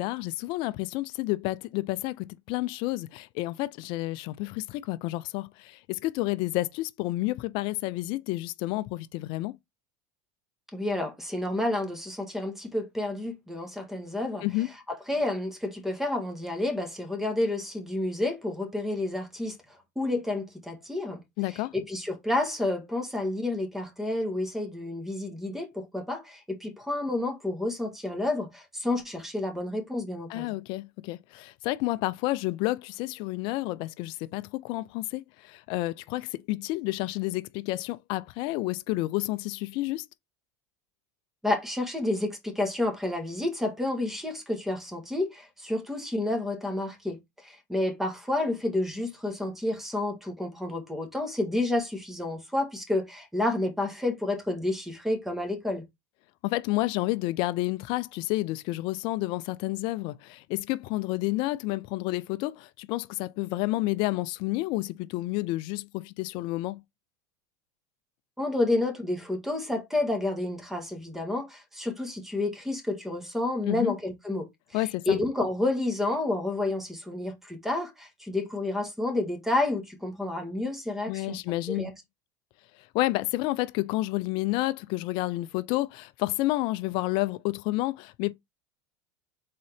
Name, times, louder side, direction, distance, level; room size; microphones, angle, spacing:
voice 1, 0.0-9.6 14.4-14.7 21.4-21.7 30.3-40.0 56.4-66.8 73.6-73.9 74.7-75.2 81.1-81.9 82.9-88.3, left 19 dB, 60° left, 0.5 m, -30 dB
voice 2, 10.7-14.4 14.9-19.6 19.9-21.2 21.5-30.6 41.4-55.8 68.4-74.5 74.7-81.4 81.7-81.9, left 2 dB, 5° right, 1.7 m, -30 dB
4.0 x 3.7 x 3.3 m
supercardioid pair, 105°, 9 cm